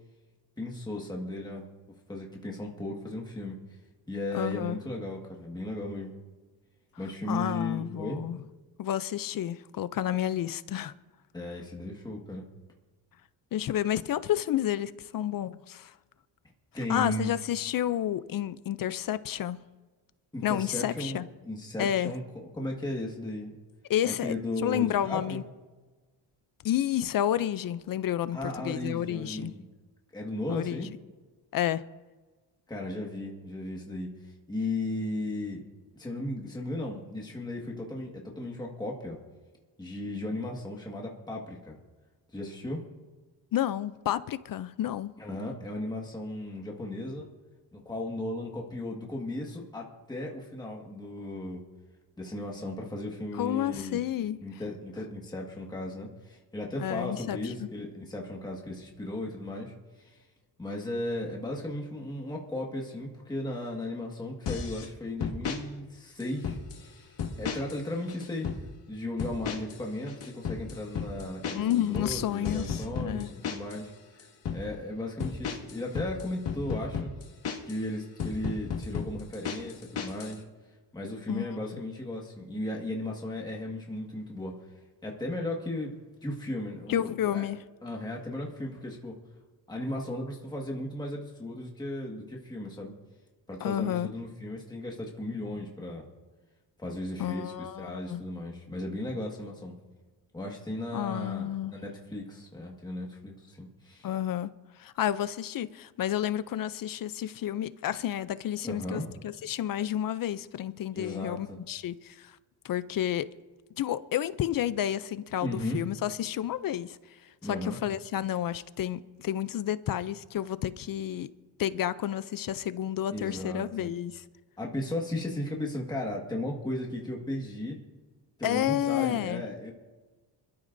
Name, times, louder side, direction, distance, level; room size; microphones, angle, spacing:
voice 1, 0.6-1.7 2.1-3.6 4.1-6.1 7.0-8.2 11.3-12.4 16.7-17.3 20.3-22.2 22.5-23.5 24.0-25.4 28.3-29.6 30.1-30.9 32.7-34.1 34.5-35.6 36.0-39.2 39.8-41.8 42.3-42.8 45.2-47.3 47.7-51.6 52.2-54.0 54.4-59.7 60.0-60.2 60.6-68.5 68.9-77.1 77.6-80.4 80.9-84.7 85.0-85.9 86.2-87.4 87.8-89.1 89.7-92.9 93.5-96.0 96.8-99.8 100.3-104.1 108.6-109.1 110.9-111.6 115.4-115.8 117.4-117.8 123.1-123.9 124.6-127.8 128.4-129.7, left 1 dB, 10° left, 1.6 m, -36 dB
voice 2, 4.3-4.8 7.3-8.4 8.8-10.9 13.5-15.9 16.9-19.6 20.4-21.2 21.8-22.1 23.9-24.3 24.6-25.4 26.6-29.5 30.5-30.8 31.5-31.8 43.5-45.1 53.3-54.4 56.8-57.7 71.5-73.3 81.3-81.6 86.9-87.6 93.6-94.1 97.2-98.2 100.9-101.7 104.0-104.5 104.8-112.3 112.6-113.3 113.8-117.0 117.5-121.3 121.6-124.2 128.4-129.4, left 11 dB, 50° left, 0.5 m, -30 dB
sound 1, 64.5-64.9 65.2-65.6 66.2-66.8 67.2-67.8 68.1-68.6 69.2-69.8 70.1-73.8 74.2-74.6 75.2-77.8 78.2-80.4, left 6 dB, 75° left, 2.0 m, -34 dB
27.5 x 12.5 x 2.6 m
wide cardioid pair, 170°, 43 cm